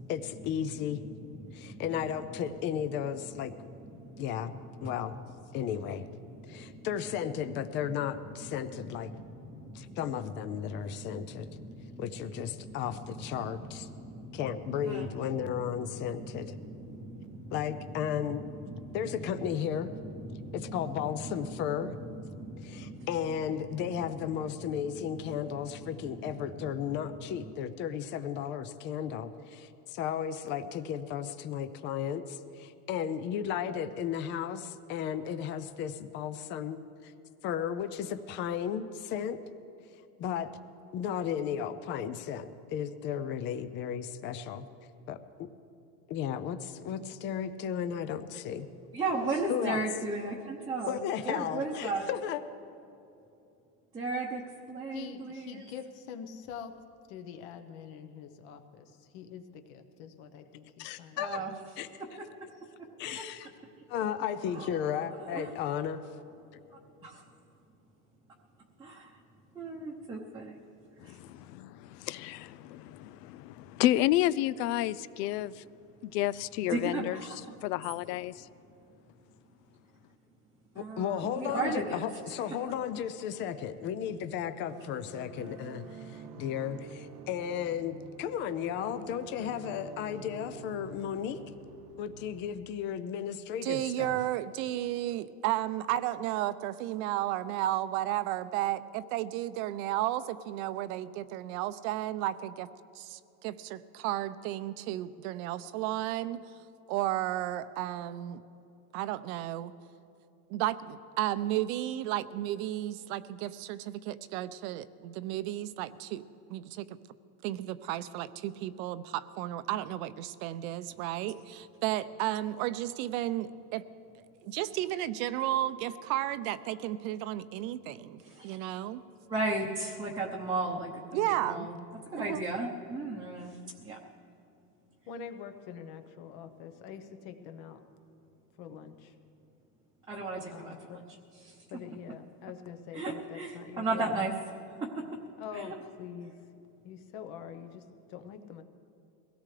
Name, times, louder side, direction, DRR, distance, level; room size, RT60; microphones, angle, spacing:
voice 1, 0.1-1.0 1.5-3.5 4.2-4.5 4.8-5.1 5.5-6.0 6.5-9.1 9.7-11.6 12.0-13.9 14.3-16.5 17.5-18.5 18.9-19.9 20.5-21.9 22.6-37.1 37.4-39.4 40.2-40.5 40.9-44.6 45.1-45.5 46.1-48.7 49.5-49.8 50.9-52.4 60.8-61.4 61.8-61.9 63.0-63.5 63.9-66.0 80.8-91.4 92.0-94.1, left 9 dB, 25° left, 12 dB, 0.4 m, -34 dB
voice 2, 1.0-1.8 3.4-4.9 6.3-6.9 7.9-8.2 8.4-10.0 10.5-23.1 24.0-27.5 48.9-52.1 53.9-54.4 54.7-55.6 61.2-61.5 63.0-63.2 64.5-65.5 66.7-67.2 68.8-69.2 69.5-70.6 71.0-71.2 76.7-77.6 80.7-82.0 82.7-82.8 128.2-128.8 129.3-131.8 132.1-134.0 140.1-141.0 141.4-141.6 142.9-144.3 145.5-145.8, right 2 dB, 10° right, -4 dB, 0.8 m, -38 dB
voice 3, 54.9-56.7 57.1-61.5 135.1-137.8 138.6-139.1 140.5-141.0 141.7-144.3 145.4-146.3 146.8-148.6, left 7 dB, 55° left, 8 dB, 1.1 m, -45 dB
voice 4, 71.1-75.6 76.0-77.2 77.6-78.5, left 14 dB, 85° left, 18 dB, 0.6 m, -31 dB
sound 1, 84.6-92.6, right 4 dB, 80° right, 1.1 m, -48 dB
voice 5, 93.6-102.7 103.0-106.4 106.9-108.4 108.9-109.7 110.5-116.2 116.5-117.0 117.4-123.8 124.4-129.0 131.1-131.7 132.2-132.4, right 14 dB, 60° right, 14 dB, 0.7 m, -33 dB
23.0 x 17.0 x 3.3 m, 2.8 s
supercardioid pair, 155°, 46 cm